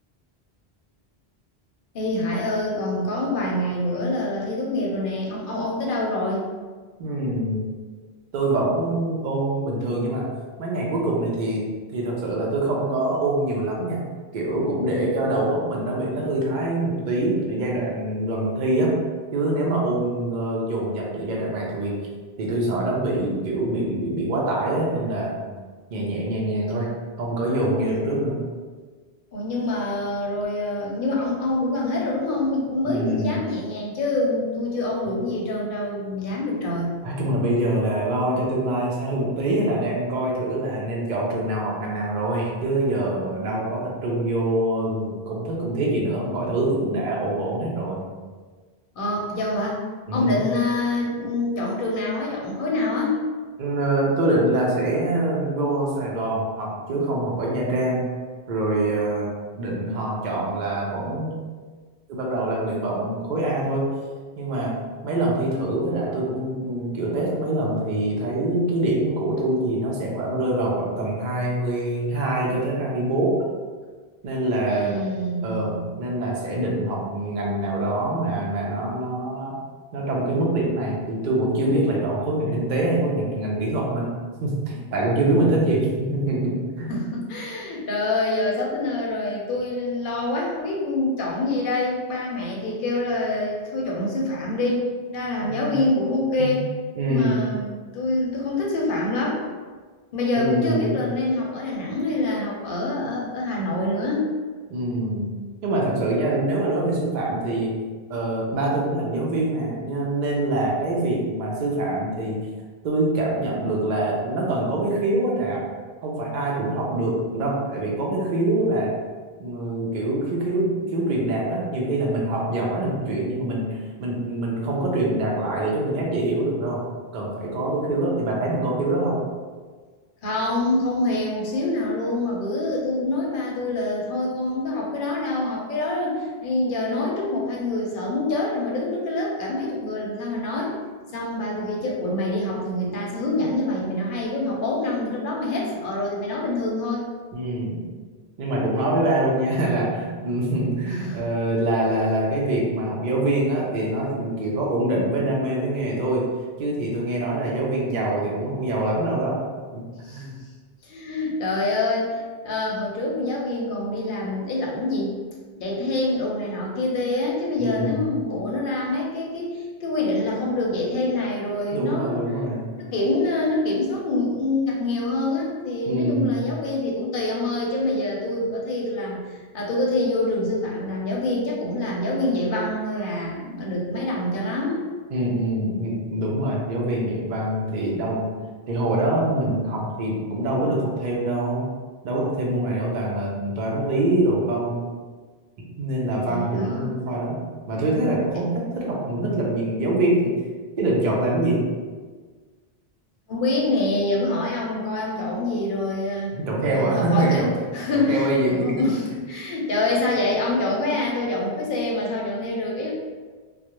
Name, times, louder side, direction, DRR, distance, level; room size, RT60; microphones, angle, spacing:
voice 1, 1.9-6.5 27.8-28.0 29.3-36.9 49.0-49.8 50.1-53.2 74.6-76.0 86.9-96.6 97.1-99.4 100.1-104.3 130.2-140.7 141.1-147.0 150.9-151.2 160.0-160.3 160.8-165.2 165.6-172.3 172.7-184.8 196.3-197.0 203.3-206.3 206.7-212.9, left 2 dB, 60° left, -3 dB, 0.7 m, -26 dB
voice 2, 7.0-7.6 8.3-10.3 10.6-11.6 11.9-14.0 14.3-18.9 19.3-22.0 22.4-25.4 25.9-26.9 27.2-28.4 32.8-33.4 37.0-48.1 50.1-50.4 53.6-58.0 58.5-59.3 59.6-61.4 62.1-63.9 64.4-64.7 65.0-73.4 74.2-74.9 75.4-79.5 79.9-84.1 84.4-87.0 95.4-95.8 96.4-96.6 97.0-97.4 100.3-100.9 104.7-105.3 105.6-107.7 108.1-112.4 112.8-115.6 116.0-118.9 119.4-126.8 127.1-129.2 147.3-147.8 148.4-156.2 156.6-159.4 159.7-159.8 160.1-160.4 167.6-168.0 171.7-172.7 175.9-176.4 185.1-188.2 188.7-191.6 192.0-194.8 195.6-197.4 197.7-200.3 200.8-201.6 206.3-207.5 207.9-208.7, right 1 dB, 55° right, -3 dB, 0.6 m, -24 dB
2.3 x 2.0 x 2.8 m, 1.5 s
omnidirectional pair, 1.1 m